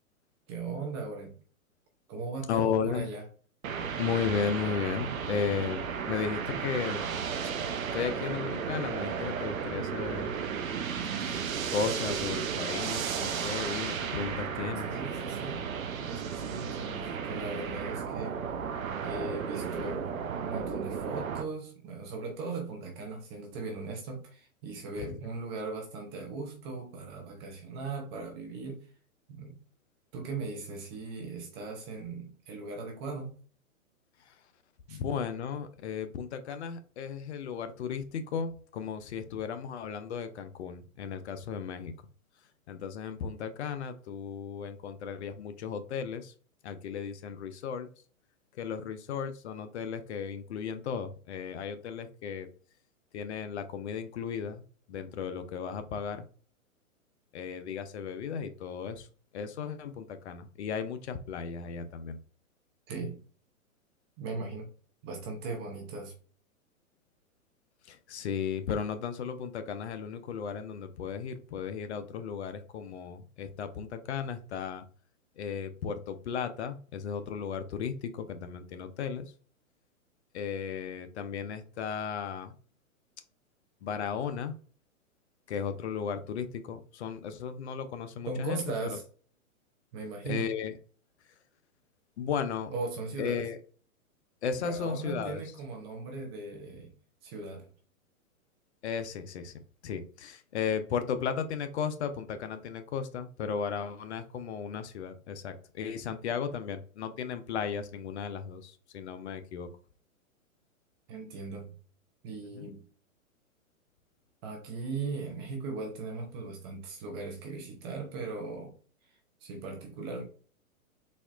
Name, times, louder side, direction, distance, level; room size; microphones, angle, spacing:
voice 1, 0.5-1.4 2.1-3.2 14.8-15.7 16.0-18.4 19.0-20.1 20.4-28.9 29.3-29.6 30.1-33.3 34.9-35.0 62.9-63.2 64.2-64.7 65.0-66.1 88.3-89.0 89.9-90.5 92.7-93.4 94.6-96.9 97.2-97.7 111.1-111.7 112.2-112.8 114.4-118.7 119.4-120.2, right 3 dB, 20° right, 0.5 m, -38 dB
voice 2, 2.5-3.1 4.0-7.0 7.9-10.3 11.2-11.4 11.7-14.9 25.0-25.1 34.3-34.4 34.9-41.9 42.7-46.3 46.6-47.9 48.5-52.5 53.1-54.6 54.9-56.3 57.3-59.1 59.3-62.2 67.9-74.8 75.4-79.3 80.3-82.5 83.8-84.5 85.5-88.6 88.9-89.0 90.3-90.7 92.2-92.7 93.2-93.6 94.4-95.4 98.8-99.5 99.8-109.7 112.5-112.7, left 7 dB, 50° left, 0.6 m, -35 dB
sound 1, 3.6-21.4, right 7 dB, 70° right, 0.7 m, -34 dB
4.1 x 2.8 x 2.4 m
hypercardioid pair, 130°, 43 cm